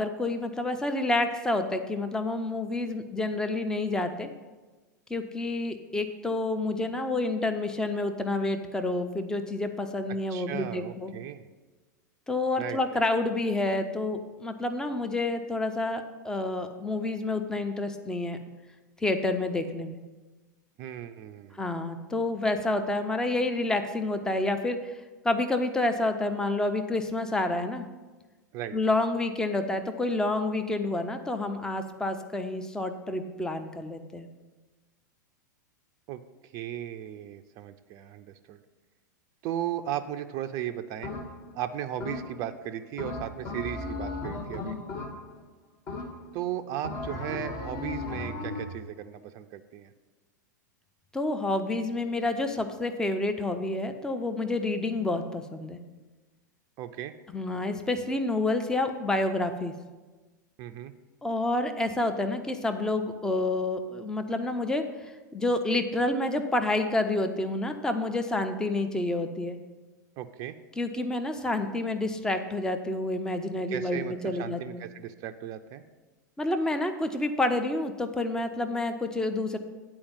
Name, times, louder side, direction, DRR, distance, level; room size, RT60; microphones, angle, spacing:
voice 1, 0.0-4.3 5.1-11.1 12.3-18.4 19.0-20.0 21.6-25.0 25.2-27.9 28.7-34.3 51.1-55.8 57.3-59.7 61.2-69.6 70.8-74.8 76.4-79.6, left 2 dB, 5° left, 7 dB, 0.6 m, -29 dB
voice 2, 10.1-11.5 12.6-13.0 20.8-21.6 28.5-28.8 36.1-36.2 36.5-38.6 39.4-41.1 41.5-44.8 46.3-49.9 56.8-57.1 60.6-60.9 70.2-70.6 73.7-75.8, right 11 dB, 35° right, 8 dB, 0.5 m, -36 dB
sound 1, 41.0-41.5 42.0-42.5 43.0-45.4 45.9-46.4 46.8-48.8, left 3 dB, 35° left, 1.5 m, -36 dB
8.7 x 4.5 x 7.2 m, 1.2 s
figure-of-eight pair, 95°, 10 cm